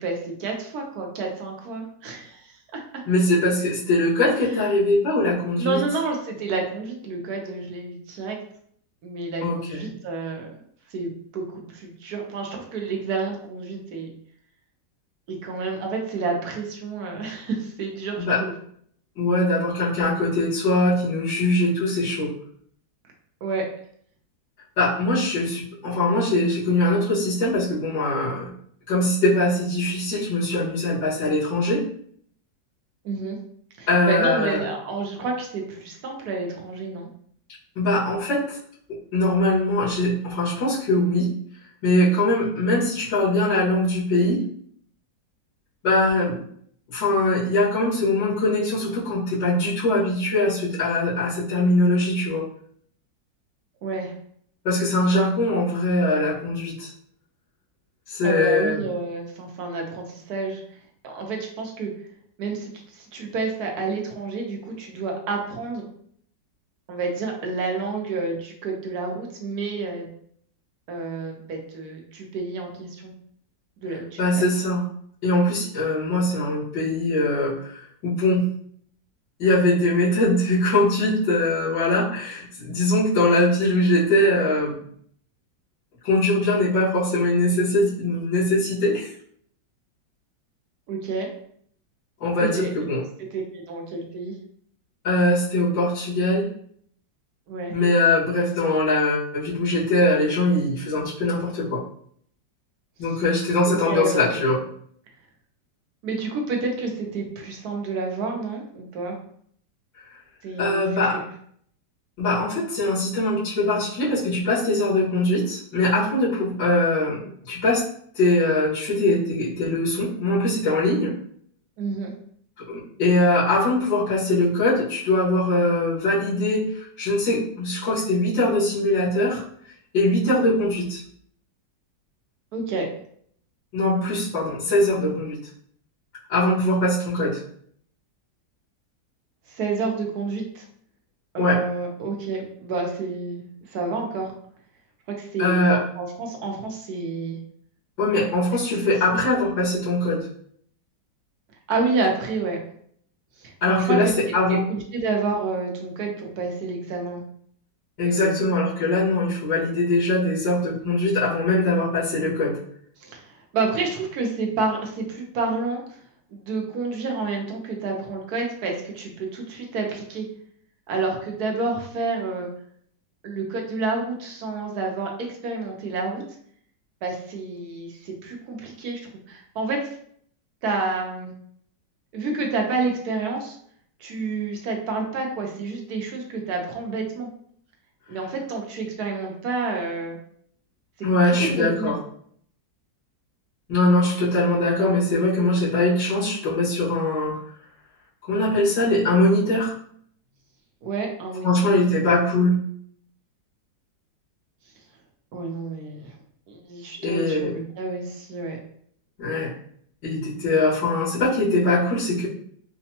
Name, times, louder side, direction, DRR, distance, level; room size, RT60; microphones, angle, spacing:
voice 1, 0.0-2.8 5.6-8.4 9.0-10.5 10.9-14.1 15.3-18.5 23.4-23.7 33.0-33.4 33.8-37.1 53.8-54.1 58.2-60.6 61.0-61.9 62.4-65.9 66.9-70.1 70.9-73.1 73.8-74.5 90.9-91.3 92.4-92.9 93.3-94.4 97.5-97.7 103.0-103.1 103.7-104.4 106.0-109.2 110.4-111.3 121.8-122.1 132.5-132.9 139.5-140.6 141.3-144.3 145.1-147.4 149.1-149.2 151.7-152.6 153.4-157.2 158.0-158.4 163.0-166.0 166.3-170.3 170.9-172.5 173.2-176.2 177.0-179.0 179.3-179.9 180.6-181.3 182.1-183.6 184.0-187.3 188.1-190.2 191.0-191.9 200.8-201.8 205.3-206.2 206.5-208.6, right 3 dB, 65° right, 1 dB, 1.2 m, -29 dB
voice 2, 3.1-5.8 9.4-9.9 18.2-18.4 19.2-22.3 24.8-28.5 28.9-31.8 33.9-34.6 37.8-38.6 39.1-41.3 41.8-44.4 45.8-46.3 46.9-52.5 54.6-56.9 58.1-58.8 74.2-74.9 75.2-78.4 79.4-84.7 86.0-89.1 92.2-93.0 95.0-96.5 97.7-101.8 103.0-104.6 110.1-110.2 110.6-111.2 112.2-117.2 117.5-117.9 118.1-121.1 122.6-129.4 129.9-131.0 133.7-135.4 136.3-137.4 141.4-141.6 145.4-145.8 148.0-150.3 153.6-154.6 158.0-162.6 191.0-192.0 193.7-197.4 198.2-199.7 201.4-202.6 207.0-207.5 209.2-209.5 210.0-212.3, left 1 dB, 75° left, -11 dB, 2.4 m, -22 dB
5.0 x 2.3 x 2.8 m, 0.63 s
omnidirectional pair, 2.0 m